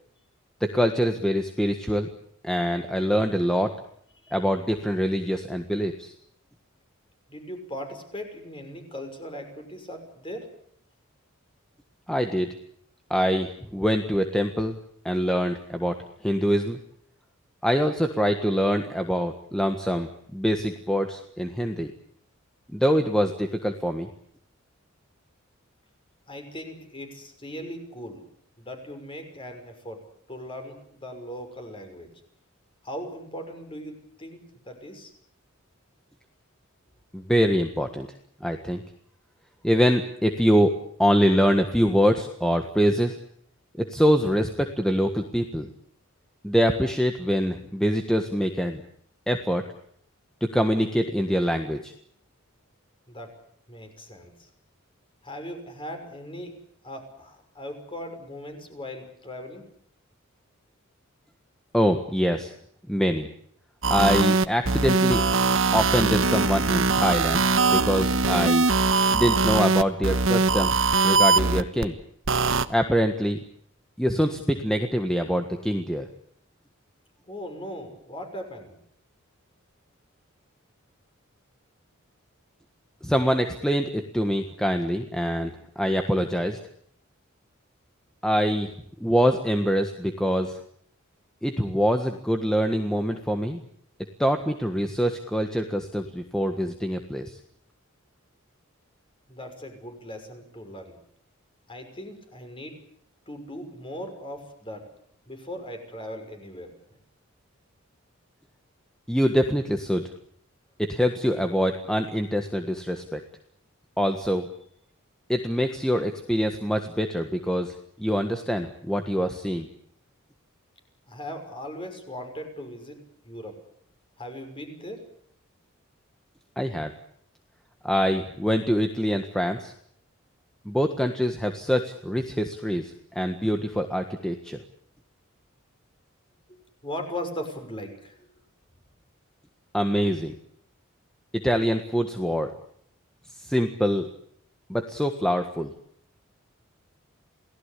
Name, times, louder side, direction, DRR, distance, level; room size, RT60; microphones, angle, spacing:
voice 1, 0.6-2.1 2.4-3.7 4.3-6.1 12.1-12.5 13.1-14.7 15.0-16.0 16.2-16.8 17.6-21.9 22.7-24.1 37.1-38.1 38.4-38.8 39.6-40.7 41.0-43.2 43.8-45.7 46.4-48.8 49.3-49.6 50.4-51.9 61.7-62.5 62.9-63.3 63.9-65.2 65.7-67.4 67.7-68.7 69.1-70.8 71.0-72.0 72.7-73.4 74.0-76.1 83.0-86.6 88.2-88.7 89.0-90.6 91.4-93.6 94.2-97.4 109.1-110.0 110.8-113.2 114.0-114.5 115.3-119.7 126.6-126.9 127.8-129.7 130.6-134.6 139.7-140.4 141.4-142.5 143.4-144.1 144.7-145.7, equal, 5° left, 5 dB, 1.5 m, -24 dB
voice 2, 7.3-10.5 26.3-28.3 28.6-30.0 30.3-32.1 32.8-35.1 53.1-53.3 53.7-54.5 55.2-56.6 56.8-59.6 77.3-78.8 99.3-101.0 101.7-102.8 103.3-104.9 105.3-106.7 121.1-123.6 124.2-125.0 136.5-138.3, equal, 25° left, 5 dB, 6.2 m, -39 dB
sound 1, 63.8-71.9 72.3-72.7, right 3 dB, 70° right, 1.2 m, -21 dB
28.5 x 18.5 x 8.4 m, 0.67 s
head